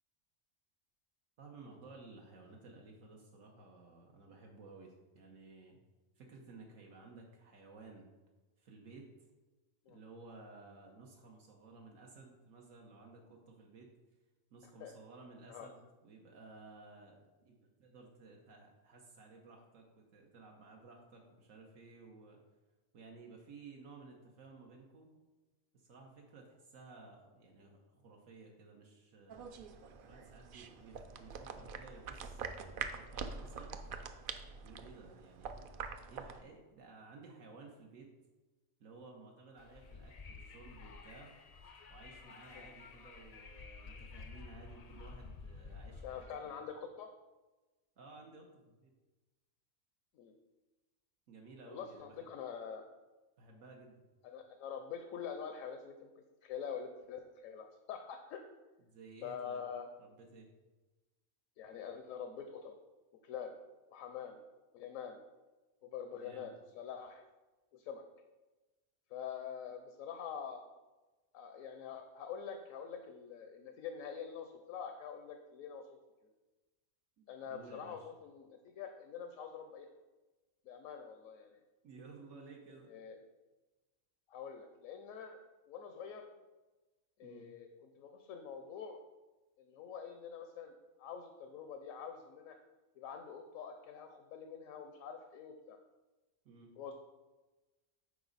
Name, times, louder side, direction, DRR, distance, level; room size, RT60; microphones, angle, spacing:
voice 1, 1.4-5.8 6.2-8.1 8.6-9.1 9.9-13.9 14.5-22.4 22.9-25.1 25.7-29.5 30.0-33.8 34.6-35.7 36.1-38.1 38.8-41.3 41.9-46.6 48.0-48.9 51.3-52.3 53.4-54.1 58.8-59.6 60.0-60.5 66.1-66.6 77.2-78.1 81.8-82.9 87.2-87.5 96.4-96.7, right 3 dB, 80° right, 0 dB, 1.3 m, -55 dB
squishing sounds, 29.3-36.4, right 5 dB, 60° right, 0.5 m, -45 dB
Wind, 39.6-46.2, left 4 dB, 60° left, 0.4 m, -52 dB
voice 2, 46.0-47.1 50.1-50.3 51.7-52.8 54.2-56.1 56.4-58.4 59.2-59.9 61.6-62.8 63.2-63.5 63.9-64.4 64.7-65.2 65.8-67.2 67.7-68.0 69.1-70.6 71.3-75.8 77.3-79.9 80.7-81.6 82.9-83.2 84.3-85.4 85.7-86.3 87.2-89.0 89.6-90.7 91.0-92.6 93.0-95.8 96.8-96.9, left 7 dB, 80° left, 5 dB, 1.0 m, -45 dB
8.1 x 4.9 x 4.0 m, 1.2 s
omnidirectional pair, 1.4 m